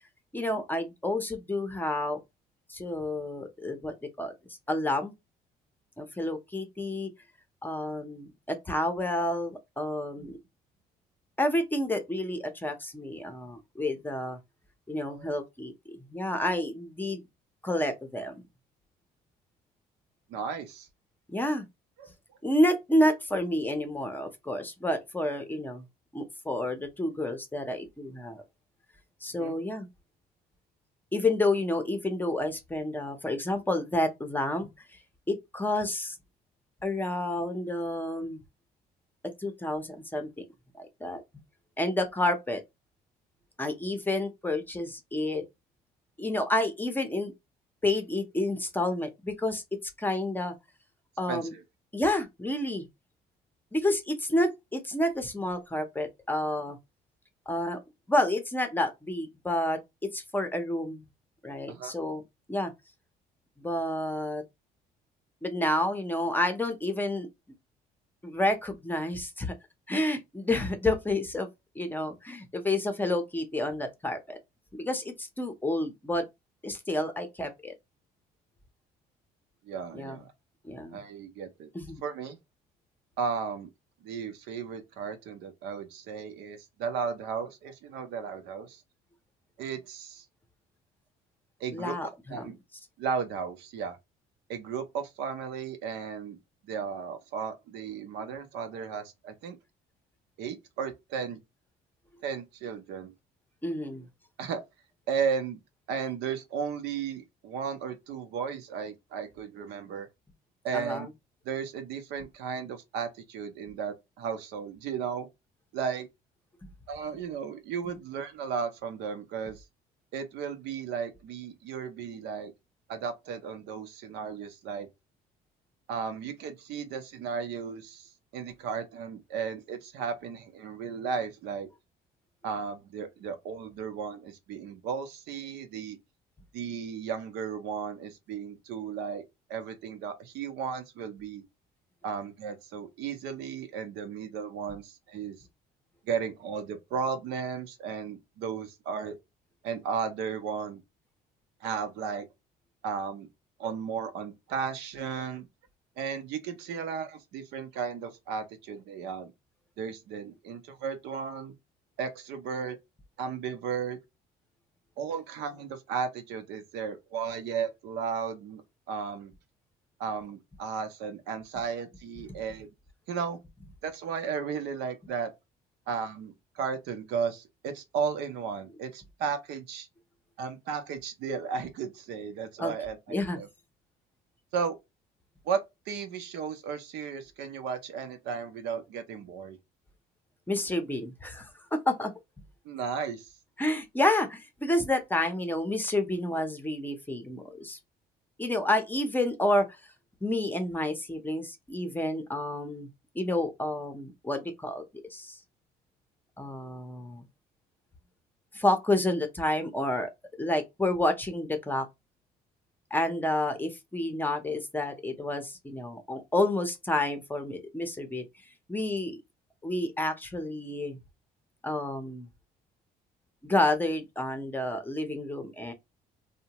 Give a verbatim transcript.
You know, I also do have to uh, what they call this a lamp, a Hello Kitty, um, a towel, um, everything that really attracts me uh, with uh, you know Hello Kitty. Yeah, I did collect them. Nice. Yeah, not not for me anymore, of course, but for you know m- for the two girls that I do have. So Hmm. yeah, even though you know even though I spend uh, for example that lamp, it costs around um, a two thousand something like that, and the carpet I even purchased it. You know, I even in paid it installment because it's kind of um Expensive. yeah, really, because it's not it's not a small carpet. Uh, uh, well, it's not that big, but it's for a room, right? Uh-huh. So yeah, but but now you know I don't even recognize the, the, the face of you know the face of Hello Kitty on that carpet because it's too old. But still, I kept it. Yeah, Yeah, yeah. yeah. I get it. For me, um, the favorite cartoon that I would say is The Loud House. If you know The Loud House, it's a group of Loud fam house. Loud House, yeah. A group of family and the fa the mother and father has I think eight or ten ten children. Mm-hmm. and and there's only one or two boys I I could remember, and Uh-huh. there's a different kind of attitude in that household. You know, like uh, you know, you would learn a lot from them because it will be like be you'll be like adapted on those scenarios. Like um, you could see the scenarios in the cartoon, and it's happening in real life. Like um, the the older one is being bossy, the the younger one is being too like everything that he wants will be um get so easily, and the middle ones is getting all the problems, and those are and other one have like um on more on passion, and you could see a lot of different kind of attitude they have. There's the introvert one, extrovert, ambivert, all kind of attitude is there. Quiet, loud, um, um, as an anxiety, and you know that's why I really like that um cartoon because it's all in one. It's package, um, package deal. I could say that's why I Okay. like Yeah. them. So, what T V shows or series can you watch anytime without getting bored? Mister Bean. Nice. Yeah, because that time, you know, Mister Bean was really famous. You know, I even or me and my siblings even um you know um what do you call this? Uh focus on the time, or like we're watching the clock, and uh if we notice that it was you know al- almost time for Mi- Mister Bean, we we actually um gathered on the living room,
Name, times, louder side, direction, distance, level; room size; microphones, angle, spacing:
voice 1, 0.3-2.2 2.7-4.3 4.7-5.1 6.0-7.1 7.6-10.4 11.4-14.4 14.9-17.2 17.6-18.4 21.3-21.7 22.4-25.8 26.1-28.4 29.2-29.9 31.1-34.7 35.3-36.2 36.8-38.4 39.4-40.5 40.8-41.2 41.8-42.6 43.6-45.4 46.2-47.3 47.8-49.6 50.0-50.5 51.2-51.5 51.9-52.9 53.7-56.8 57.5-57.8 58.1-59.8 60.1-61.1 61.4-62.2 62.5-62.7 63.6-64.4 65.4-67.3 68.2-69.5 69.9-71.5 71.8-74.4 74.7-76.2 76.6-77.7 79.9-80.2 80.6-81.0 81.7-82.0 91.7-92.5 103.6-104.1 110.7-111.1 116.6-116.7 172.3-172.4 182.6-182.7 183.1-183.4 190.5-192.1 193.6-197.8 198.4-199.8 200.2-202.9 203.1-204.8 205.1-205.4 206.4-207.3 208.5-210.1 210.4-211.9 212.9-218.3 218.7-219.2 219.6-221.0 221.6-222.3 223.4-225.7, left 1 dB, 10° left, 0.6 m, -29 dB
voice 2, 20.3-20.9 22.0-22.1 29.4-29.6 51.3-51.6 61.7-61.9 79.7-80.3 80.9-81.7 82.0-82.4 83.2-83.7 84.0-88.8 89.6-90.2 91.6-92.0 92.3-92.5 93.0-94.0 94.5-96.4 96.7-99.6 100.4-101.4 102.2-103.1 104.4-104.6 105.1-105.6 105.9-110.1 110.6-111.1 111.5-115.3 115.7-116.1 116.9-119.6 120.1-122.5 122.9-124.9 125.9-131.7 132.4-136.0 136.5-139.2 139.5-141.4 142.0-145.4 146.1-149.2 149.6-150.8 151.6-152.2 152.8-153.3 153.6-155.5 156.0-159.3 159.8-161.5 162.0-162.8 163.2-164.0 165.0-168.6 168.9-169.3 170.0-172.7 173.1-173.4 173.8-175.3 175.9-179.9 180.4-183.5 184.5-184.8 185.4-185.6 185.9-189.6 192.6-193.3, right 6 dB, 85° right, 0.6 m, -34 dB
2.7 x 2.1 x 2.9 m
cardioid pair, 110°, 17 cm